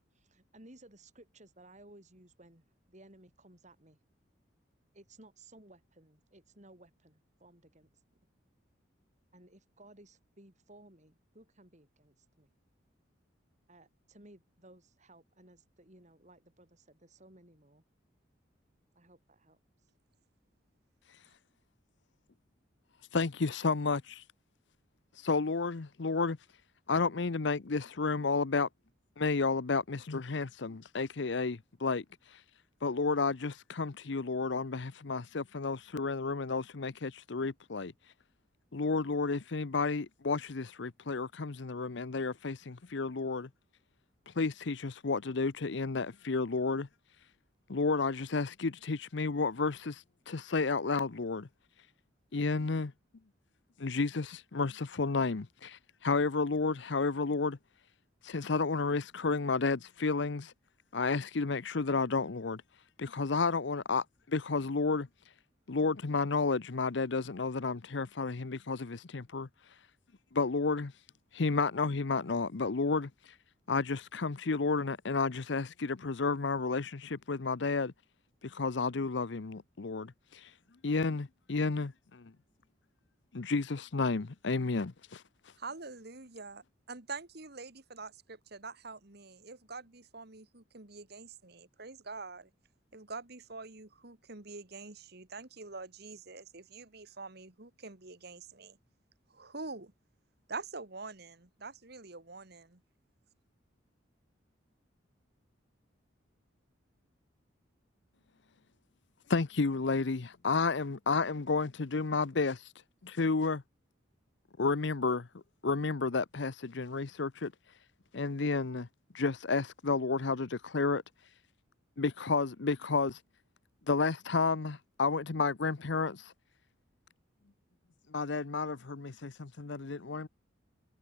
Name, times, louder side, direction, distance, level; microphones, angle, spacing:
voice 1, 0.1-4.0 4.9-8.0 9.3-12.5 13.7-17.8 19.0-19.6, right 1 dB, 40° right, 7.2 m, -58 dB
voice 2, 23.1-24.2 25.2-26.4 26.9-28.7 29.2-32.0 32.8-37.9 38.7-43.5 44.3-46.9 47.7-51.5 52.3-52.9 53.8-57.6 58.2-60.5 60.9-62.6 63.0-65.1 65.7-69.5 70.3-70.9 71.3-73.1 73.7-77.9 78.4-80.4 80.8-82.3 83.3-85.2 109.3-112.6 113.0-113.6 114.6-115.3 115.6-117.5 118.1-118.9 119.1-121.0 122.0-123.2 123.9-126.3 128.1-130.3, left 4 dB, 65° left, 0.7 m, -31 dB
voice 3, 85.6-92.5 92.9-98.8 99.3-99.9 100.5-102.8, right 3 dB, 55° right, 2.1 m, -45 dB
head